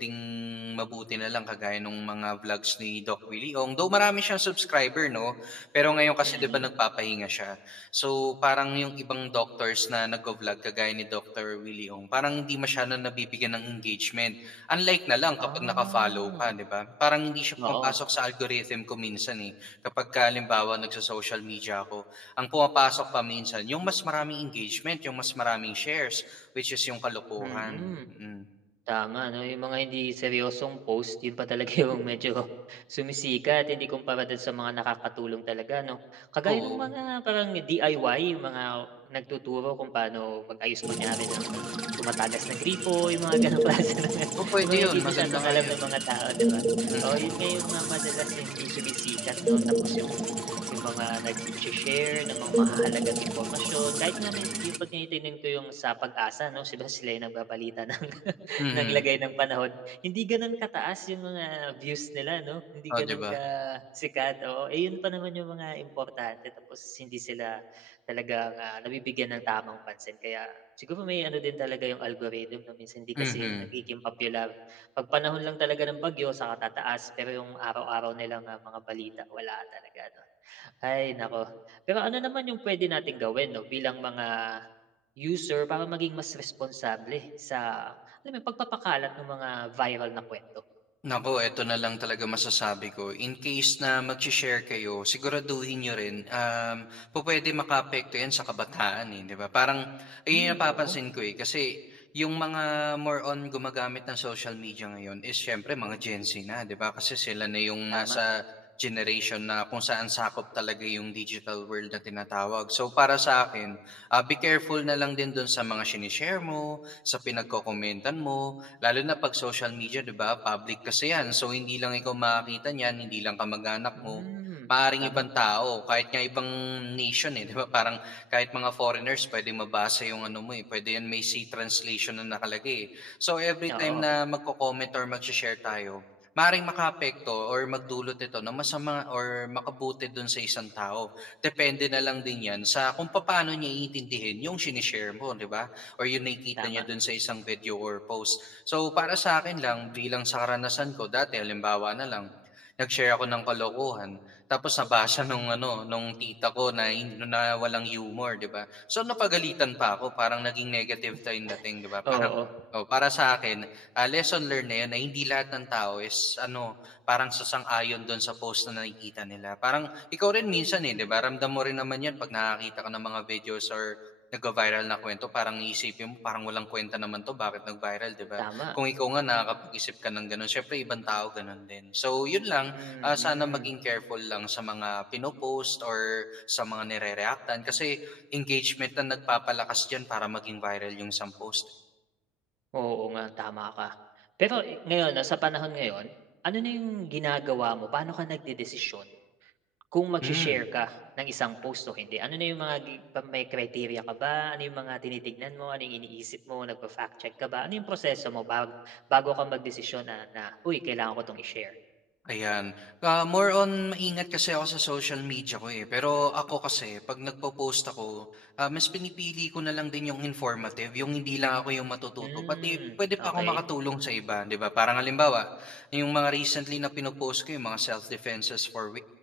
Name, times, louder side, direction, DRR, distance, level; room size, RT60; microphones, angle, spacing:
voice 1, 0.0-28.4 36.5-36.8 44.4-45.7 46.9-47.3 58.6-59.0 62.9-63.3 73.2-73.7 91.0-108.4 108.8-124.2 124.7-136.0 136.4-152.3 152.6-162.3 162.7-173.9 174.3-191.6 200.2-200.5 212.2-229.0, left 3 dB, 25° left, 10 dB, 1.3 m, -30 dB
voice 2, 6.2-6.6 15.4-16.5 17.6-18.0 27.4-28.1 28.9-66.4 66.7-80.1 80.5-84.7 85.2-90.4 100.3-101.0 107.9-108.2 124.0-124.7 125.0-125.2 133.7-134.0 146.6-146.8 161.5-162.5 178.4-178.8 182.7-183.7 192.7-193.9 194.4-196.1 196.4-199.0 199.4-199.5 199.9-211.8 222.2-223.6, right 11 dB, 60° right, 8 dB, 1.3 m, -32 dB
sound 1, 40.8-54.8, right 2 dB, 15° right, 1.6 m, -30 dB
26.5 x 21.0 x 8.8 m, 1.0 s
cardioid pair, 130°, 5 cm